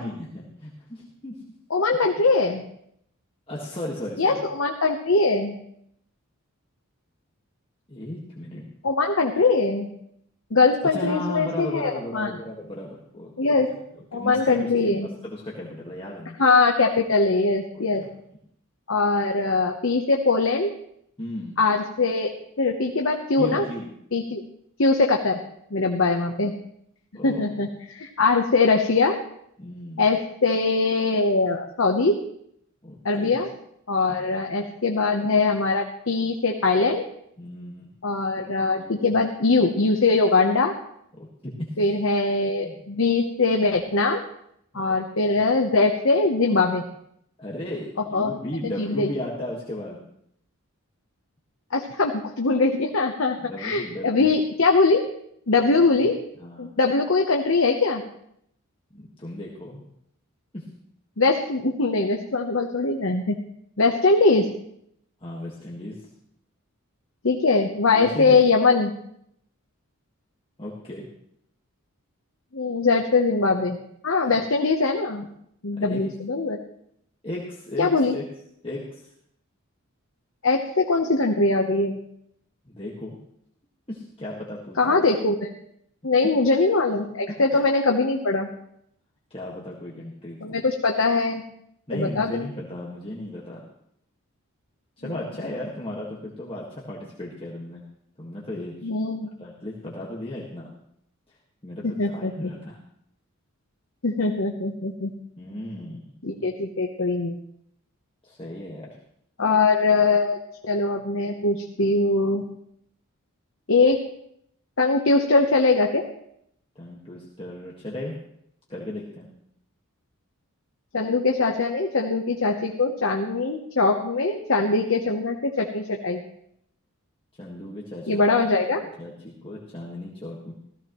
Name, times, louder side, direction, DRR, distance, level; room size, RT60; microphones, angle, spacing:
voice 1, 0.0-1.3 1.9-2.0 3.5-4.4 7.9-8.6 10.9-13.6 14.1-16.4 17.7-18.1 21.2-21.5 23.4-23.9 27.1-27.7 29.6-30.0 32.8-33.4 34.1-34.2 37.4-37.9 38.8-39.1 41.1-41.9 42.6-42.7 44.7-45.4 47.4-50.0 53.4-54.3 55.9-56.1 56.4-56.7 58.9-59.9 60.5-60.6 65.2-66.0 67.9-68.4 70.6-71.1 74.3-74.4 75.8-76.0 77.2-78.2 78.6-79.0 82.6-83.2 83.9-85.0 86.5-86.6 87.5-87.6 89.3-90.6 91.9-93.6 95.0-97.8 98.2-98.7 99.4-100.7 101.6-102.8 105.4-106.0 106.3-106.5 108.2-108.9 116.7-118.2 118.7-119.3 127.4-128.3 129.0-130.5, left 1 dB, 25° left, -4 dB, 1.6 m, -35 dB
voice 2, 1.7-2.6 4.2-5.6 8.8-9.9 10.5-12.3 13.4-13.7 14.1-15.1 16.4-18.0 18.9-20.7 21.6-22.3 22.6-23.7 24.1-24.4 24.8-25.4 25.7-26.5 27.2-29.2 30.0-32.1 33.0-33.5 33.9-37.0 38.0-40.7 41.8-44.2 44.7-46.8 48.1-48.3 48.6-49.1 51.7-55.0 55.5-56.1 56.6-58.0 61.2-63.4 63.8-64.5 67.2-68.9 72.5-73.8 74.0-75.3 75.6-76.6 77.8-78.1 80.4-82.0 84.8-85.5 86.0-88.5 90.4-91.4 91.9-92.4 95.0-95.1 98.8-99.3 101.8-102.5 104.0-105.1 106.2-107.4 109.4-112.4 113.7-114.0 114.8-116.0 120.9-126.2 128.1-128.8, left 3 dB, 65° left, 3 dB, 0.9 m, -22 dB
16.5 x 14.5 x 3.1 m, 0.73 s
head